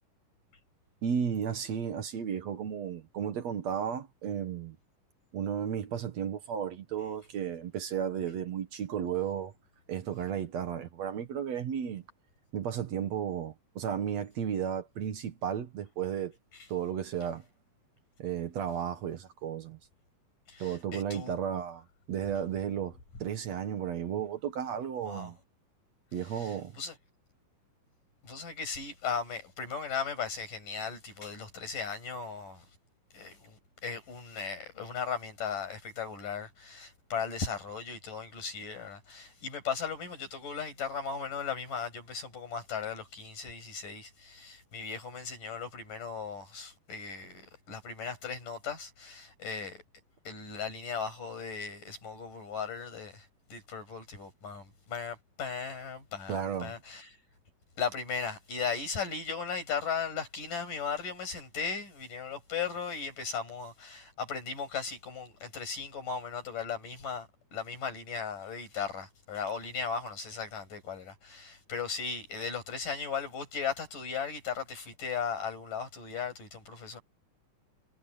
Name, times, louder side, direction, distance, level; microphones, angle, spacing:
voice 1, 1.0-4.8 5.3-9.5 9.9-12.0 12.5-16.3 16.7-17.4 18.2-19.8 20.6-25.4 26.1-26.7 56.3-56.7, right 8 dB, 60° right, 2.4 m, -34 dB
voice 2, 20.5-21.4 25.0-25.3 26.2-27.0 28.2-32.7 33.1-49.8 50.3-57.2 57.8-77.0, left 6 dB, 80° left, 9.2 m, -37 dB
omnidirectional pair, 3.7 m